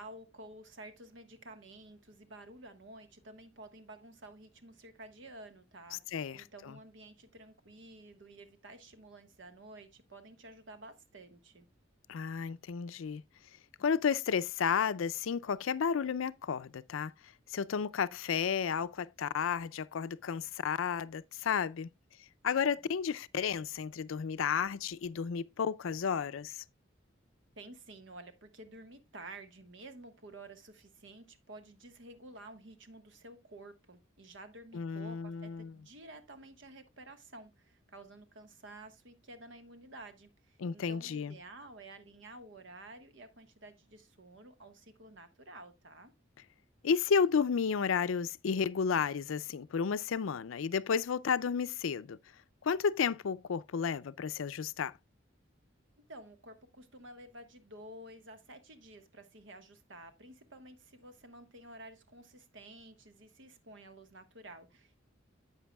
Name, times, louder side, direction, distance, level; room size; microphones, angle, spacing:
voice 1, 0.0-6.0 6.3-11.7 27.6-46.1 56.1-65.0, right 2 dB, 65° right, 1.3 m, -52 dB
voice 2, 6.1-6.7 12.1-13.2 13.8-17.1 17.5-21.9 22.4-26.6 34.7-35.7 40.6-41.3 46.8-52.2 52.6-54.9, left 6 dB, 80° left, 0.4 m, -32 dB
11.0 x 8.0 x 2.2 m
head